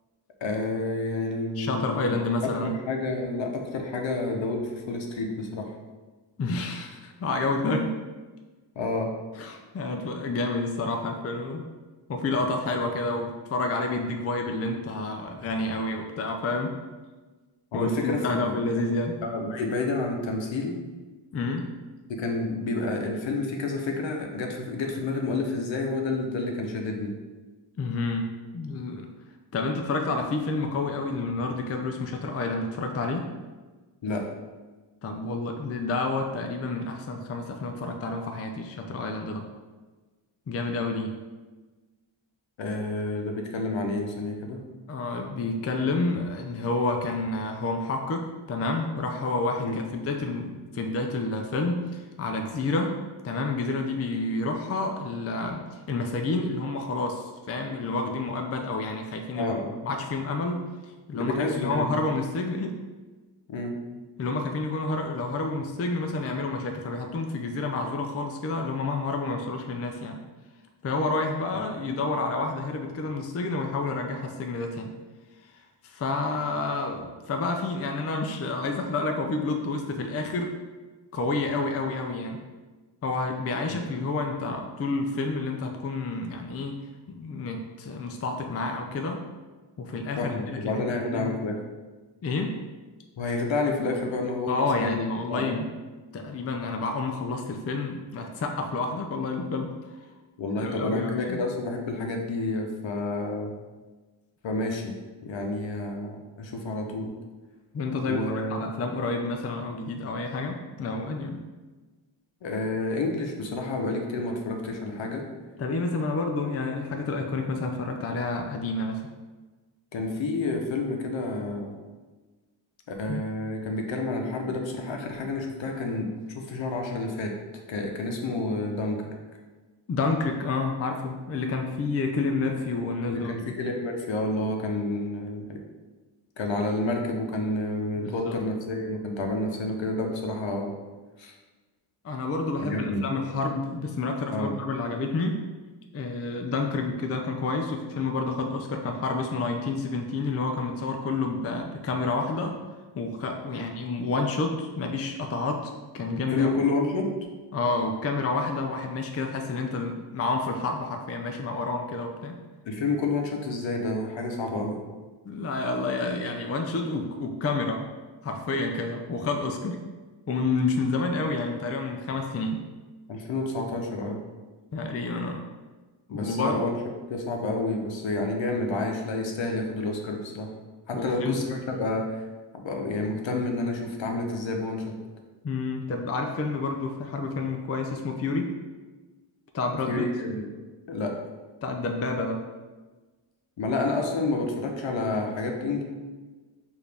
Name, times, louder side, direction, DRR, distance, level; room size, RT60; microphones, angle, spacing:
voice 1, 0.4-2.2 2.4-5.7 8.8-9.1 17.7-18.5 19.2-20.8 22.2-27.1 34.0-34.2 42.6-44.6 49.6-49.7 59.4-59.7 61.1-61.9 63.5-63.8 83.7-83.8 90.2-91.5 93.2-95.0 95.3-95.5 100.4-103.5 104.4-107.1 108.0-108.6 112.4-115.2 119.9-121.7 123.0-126.1 126.3-127.3 127.7-129.1 133.1-135.6 136.4-140.7 141.2-141.3 142.6-143.0 144.3-144.5 153.5-153.6 156.3-157.1 162.6-164.8 173.1-174.2 176.1-176.8 177.1-180.5 180.9-182.2 182.5-184.9 189.9-190.5 190.9-191.1 193.6-195.8, left 2 dB, 65° left, 2 dB, 0.8 m, -29 dB
voice 2, 1.6-2.7 6.4-8.0 9.4-11.7 12.1-16.8 17.7-19.2 21.3-21.7 27.8-29.1 29.5-33.3 35.0-39.4 40.5-41.2 44.9-53.0 53.2-59.5 59.8-62.8 64.2-70.2 70.8-74.9 75.4-75.5 75.8-80.6 81.1-82.4 83.0-86.8 87.1-89.3 89.8-90.8 91.1-91.3 92.2-92.6 94.5-95.7 96.1-100.1 100.6-101.4 107.7-108.2 108.5-111.4 115.6-119.0 123.1-123.2 129.9-133.4 138.0-138.4 142.0-145.4 145.9-152.6 152.9-156.5 157.5-162.4 165.3-167.8 168.2-169.9 170.3-172.6 174.7-175.4 176.1-176.6 180.9-181.4 185.4-188.6 189.5-190.0 191.6-192.4, left 3 dB, 30° left, 3 dB, 0.4 m, -29 dB
4.7 x 2.7 x 3.4 m, 1.3 s
cardioid pair, 70°, 49 cm